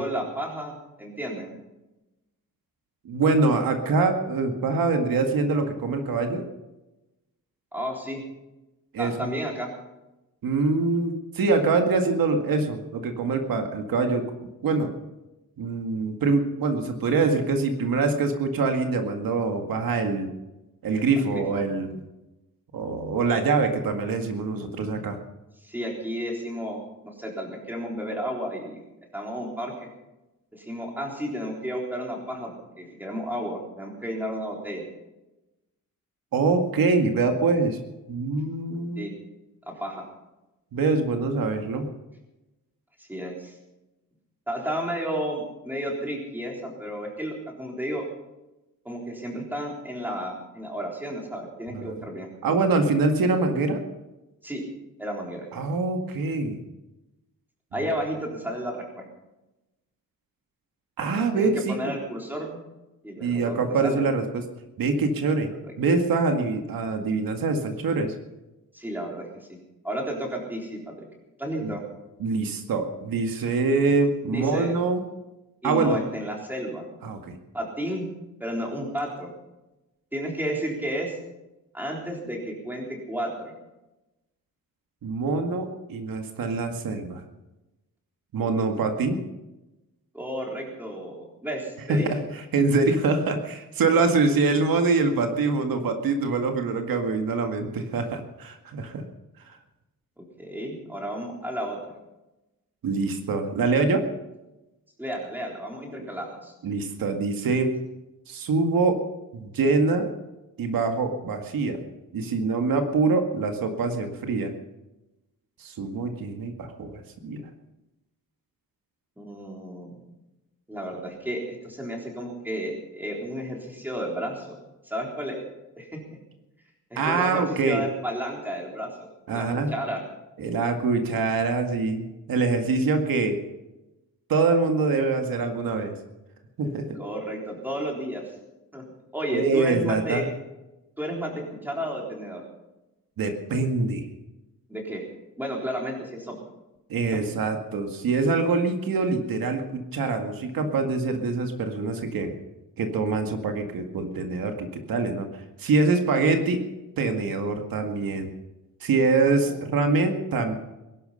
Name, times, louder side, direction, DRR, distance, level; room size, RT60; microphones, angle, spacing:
voice 1, 0.0-1.5 7.7-8.2 9.0-9.7 21.2-21.6 25.6-26.8 27.2-28.9 29.1-29.7 30.5-34.8 39.0-39.1 39.7-40.0 43.0-43.6 44.5-48.1 48.9-52.3 54.4-54.6 55.0-55.5 57.7-59.1 61.3-62.7 63.0-63.6 63.8-64.0 65.6-65.7 68.7-69.6 69.8-71.1 71.4-71.8 74.2-74.7 75.6-76.8 77.5-78.1 78.4-79.3 80.1-81.2 81.7-83.5 90.1-92.2 100.2-101.9 105.0-106.5 119.2-119.9 120.7-124.6 124.8-125.4 125.8-126.2 126.9-129.1 129.3-130.0 137.0-138.2 138.7-138.8 139.1-140.2 141.0-142.4 144.7-145.0 145.4-146.4 147.1-147.2 159.4-159.6, equal, 5° right, -1 dB, 3.8 m, -32 dB
voice 2, 3.0-6.4 8.9-9.3 10.4-14.2 14.6-14.9 15.6-20.3 20.8-22.0 22.7-25.2 36.3-37.8 38.1-39.1 40.7-41.9 51.7-52.0 52.4-53.8 55.5-56.6 61.0-61.9 63.2-64.4 64.8-65.5 65.8-68.1 71.6-71.8 72.2-75.0 75.6-76.0 77.0-77.4 85.0-87.2 88.3-89.2 91.9-99.0 99.4-99.6 102.8-104.0 106.6-107.7 108.3-109.0 109.3-110.1 110.6-111.8 112.1-114.5 115.6-117.4 127.0-127.8 129.3-129.7 130.4-133.4 134.3-135.9 136.6-136.8 139.3-140.2 143.2-144.1 146.9-152.3 152.8-156.6 157.0-158.3 158.8-160.5, right 3 dB, 80° right, 5 dB, 2.0 m, -24 dB
21.0 x 12.0 x 5.6 m, 0.99 s
wide cardioid pair, 175°, 34 cm